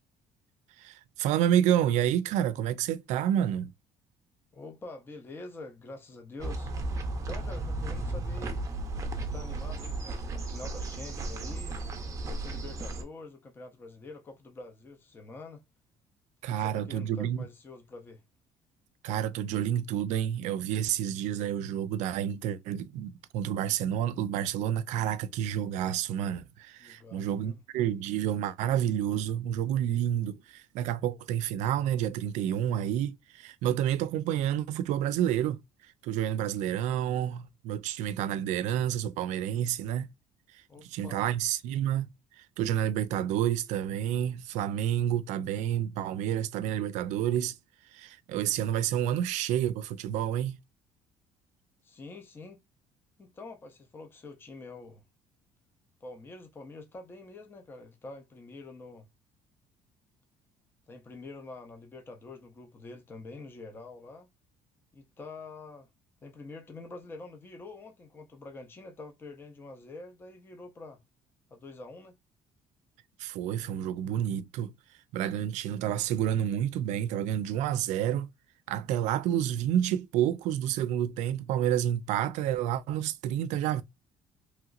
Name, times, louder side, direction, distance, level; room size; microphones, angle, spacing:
voice 1, 0.8-3.7 16.4-17.5 19.0-35.6 36.0-40.1 40.5-42.1 42.4-47.5 47.9-50.6 73.2-74.7 75.1-78.3 78.7-83.8, right 10 dB, 80° right, 0.4 m, -29 dB
voice 2, 4.5-6.7 7.3-8.6 9.1-11.8 12.2-15.6 16.5-18.2 26.8-27.6 40.7-41.3 51.8-52.6 53.2-55.0 56.0-59.1 60.9-64.3 64.9-65.9 66.2-71.0 71.5-72.2, left 3 dB, 20° left, 0.5 m, -46 dB
sound 1, 6.4-13.0, right 2 dB, 25° right, 0.6 m, -34 dB
3.0 x 2.9 x 2.4 m
cardioid pair, 160°, 12 cm